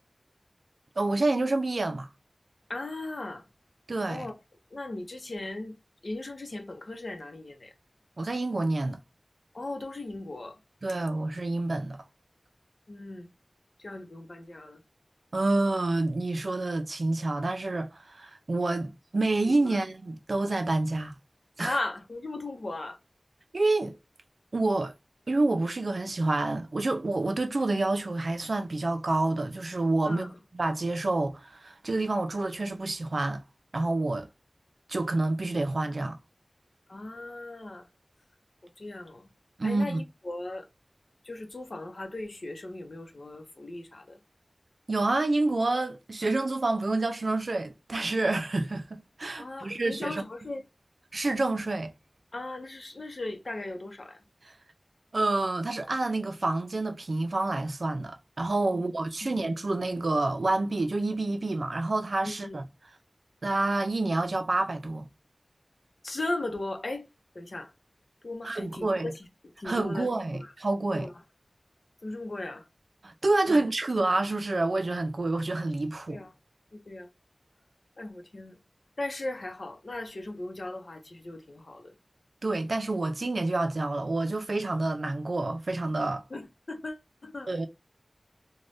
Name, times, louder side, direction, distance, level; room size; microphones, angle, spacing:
voice 1, 1.0-2.1 3.9-4.3 8.2-9.0 10.8-12.0 15.3-21.2 21.6-21.8 23.5-24.0 24.5-24.9 25.3-30.3 30.5-33.4 33.7-34.3 34.9-36.2 39.6-40.0 44.9-50.2 51.1-51.9 55.1-62.6 63.4-65.1 68.4-69.1 69.6-71.1 73.0-76.2 82.4-86.2 87.5-87.7, right 2 dB, 75° right, 0.4 m, -28 dB
voice 2, 2.7-3.5 4.1-4.3 4.7-5.8 6.0-7.7 9.5-10.6 12.9-13.3 13.8-14.8 19.5-19.8 21.6-23.0 30.0-30.4 36.9-37.9 38.6-39.3 39.6-40.7 41.2-44.2 49.4-50.6 52.3-54.2 58.7-58.8 62.3-62.6 66.0-67.1 67.3-67.7 68.2-69.1 69.4-70.5 70.9-71.1 72.0-72.7 73.5-73.6 76.1-76.3 76.7-77.1 78.0-78.6 79.0-82.0 86.3-87.5, left 2 dB, 70° left, 0.6 m, -37 dB
2.6 x 2.1 x 3.2 m
wide cardioid pair, 55°, 0 cm